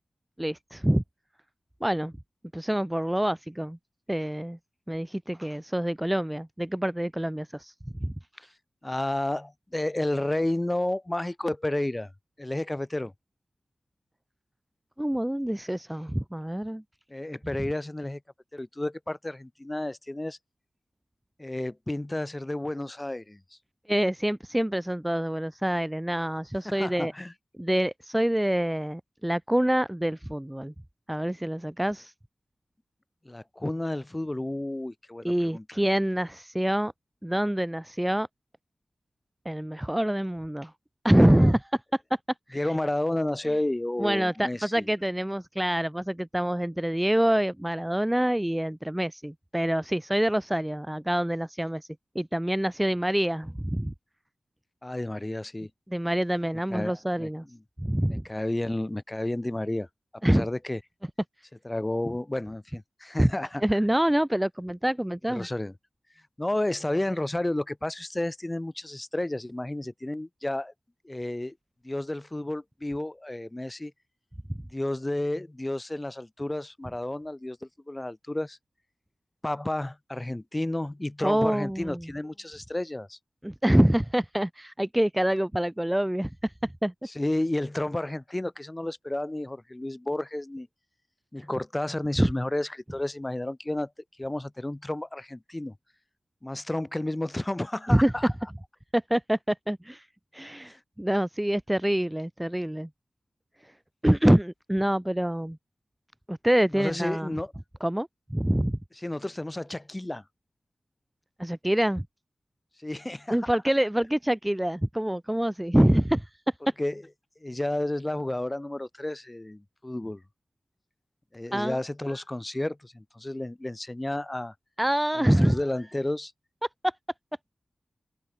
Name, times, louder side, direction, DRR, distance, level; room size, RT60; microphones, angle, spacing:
voice 1, 0.4-1.0 1.8-2.1 2.5-3.8 4.1-4.6 4.9-7.7 8.0-8.1 15.0-16.8 23.9-27.1 27.6-30.7 31.1-32.1 35.2-36.9 37.2-38.3 39.4-40.7 41.0-42.2 42.5-42.6 44.0-51.9 52.1-53.9 55.9-57.4 57.8-58.2 60.2-60.5 63.2-63.3 63.6-65.5 81.2-82.1 83.4-86.5 86.8-86.9 92.2-92.3 97.9-98.1 98.9-100.0 100.3-102.9 104.0-105.6 106.3-107.3 107.8-108.8 111.4-112.1 113.3-116.2 121.5-121.8 124.8-125.6 126.8-126.9, right 1 dB, 10° right, 0.7 m, -26 dB
voice 2, 8.8-12.1 12.4-13.1 17.1-18.2 18.5-20.4 21.4-23.4 26.6-27.3 33.2-35.6 42.5-44.9 54.8-55.7 56.7-56.9 57.2-57.3 58.1-59.9 60.3-60.8 61.6-63.6 65.3-65.7 66.4-70.7 71.0-71.5 71.8-73.9 74.7-78.6 79.4-83.2 87.1-90.7 91.3-93.9 94.2-95.7 96.4-98.3 100.6-100.8 106.7-107.5 109.0-110.2 112.8-113.4 116.8-117.0 117.4-120.2 121.3-124.5 125.1-126.3, left 1 dB, 20° left, 1.6 m, -31 dB
open air
cardioid pair, 50°, 0 cm